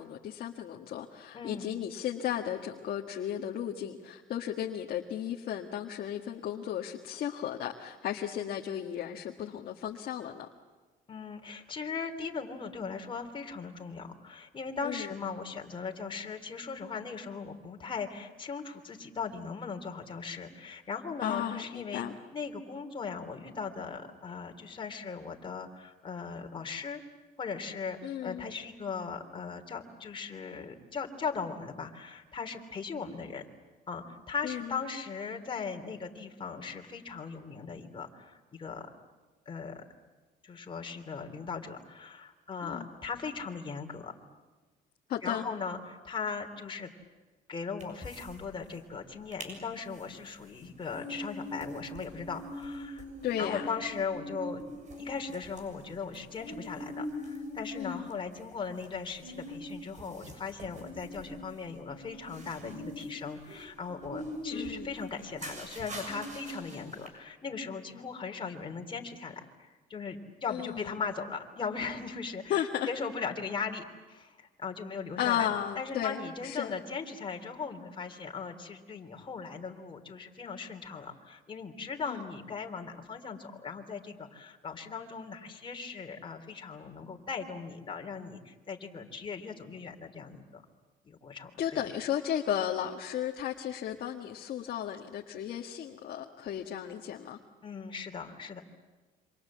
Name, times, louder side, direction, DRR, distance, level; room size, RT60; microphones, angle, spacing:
voice 1, 0.0-10.5 14.8-15.1 21.2-22.1 28.0-28.5 34.4-34.8 42.6-42.9 45.1-45.4 53.2-53.7 57.7-58.1 64.5-64.9 70.5-71.0 72.5-72.9 75.2-76.7 82.1-82.2 91.6-97.4, left 10 dB, 60° left, 1 dB, 1.8 m, -34 dB
voice 2, 1.3-1.7 11.1-22.0 22.3-27.0 27.4-33.4 33.9-38.9 39.4-39.8 40.4-44.1 45.2-46.9 47.5-53.0 53.4-54.6 55.0-75.5 75.7-90.6 91.0-91.9 97.6-98.6, left 5 dB, 30° left, 3 dB, 3.3 m, -39 dB
sound 1, 47.8-48.4 48.7-48.8 49.1-49.5 49.9-67.1, equal, 45° right, 7.3 m, -43 dB
28.0 x 26.0 x 7.5 m, 1.3 s
cardioid pair, 110°, 17 cm